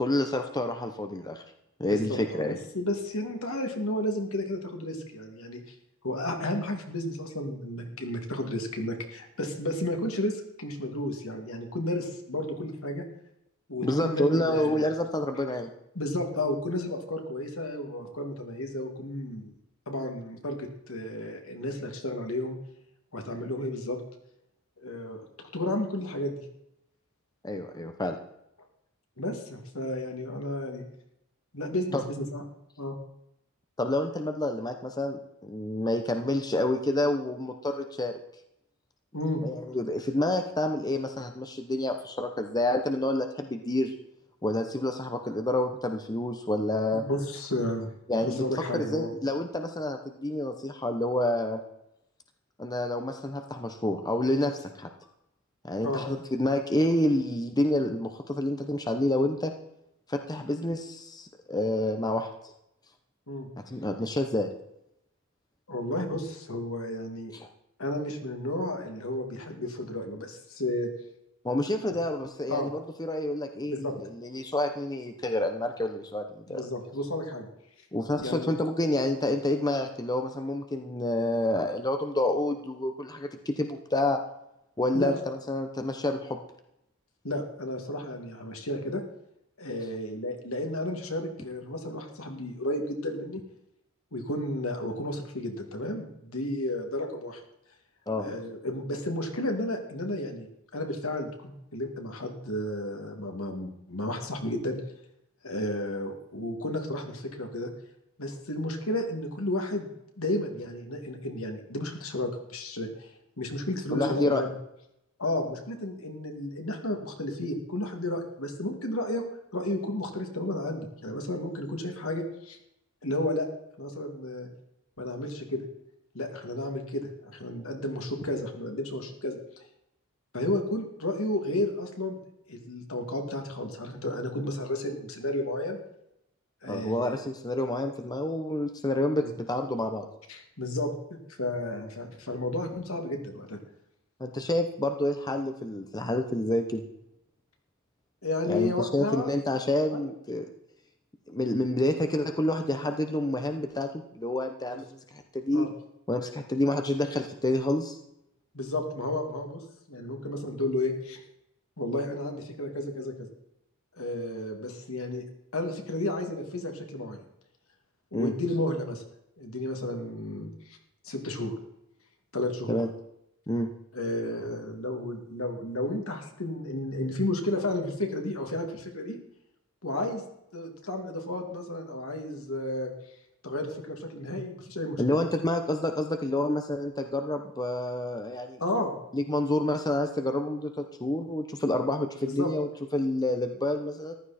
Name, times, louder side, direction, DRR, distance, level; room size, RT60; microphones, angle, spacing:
voice 1, 0.0-1.4 1.8-2.6 13.8-15.7 27.4-28.2 31.9-32.0 33.8-38.2 39.4-43.9 44.4-47.0 48.1-48.4 48.7-51.6 52.6-54.9 55.6-59.5 60.1-62.3 63.6-64.5 67.3-67.5 71.4-76.6 77.9-84.2 84.8-86.4 98.1-98.3 113.9-114.4 136.7-140.1 144.2-146.9 148.5-150.5 151.3-154.8 155.1-155.7 156.1-158.0 168.1-168.3 172.7-172.9 173.5-173.7 185.0-188.6 189.1-194.1, left 1 dB, 20° left, 6 dB, 0.9 m, -28 dB
voice 2, 1.8-5.7 6.0-13.0 13.7-14.8 15.9-19.5 19.9-22.6 23.1-24.0 24.8-25.2 25.5-26.4 29.2-30.8 31.5-32.4 32.8-33.0 39.1-39.4 47.1-47.9 48.2-49.1 55.8-56.0 63.3-63.5 65.7-67.3 67.8-70.9 72.5-72.7 73.7-74.0 76.5-77.5 78.2-78.5 84.9-85.2 87.2-89.0 89.6-93.4 94.1-97.4 98.2-104.8 105.4-107.7 108.2-109.9 110.2-113.1 113.4-114.5 115.2-119.2 119.5-122.6 123.0-123.5 123.8-124.5 125.0-125.6 126.1-129.4 130.3-132.2 132.5-135.8 136.6-137.2 139.2-139.3 140.3-143.6 148.2-149.3 149.9-150.1 154.7-154.8 155.5-155.7 158.5-159.6 159.9-161.2 161.8-163.3 164.0-165.2 165.5-167.2 168.1-169.0 169.4-170.8 171.0-171.5 172.3-172.8 173.9-179.2 179.8-180.2 180.5-182.9 183.4-185.2 188.6-189.0 192.2-192.5, left 1 dB, 70° left, 3 dB, 2.6 m, -32 dB
14.5 x 13.0 x 4.4 m, 0.81 s
head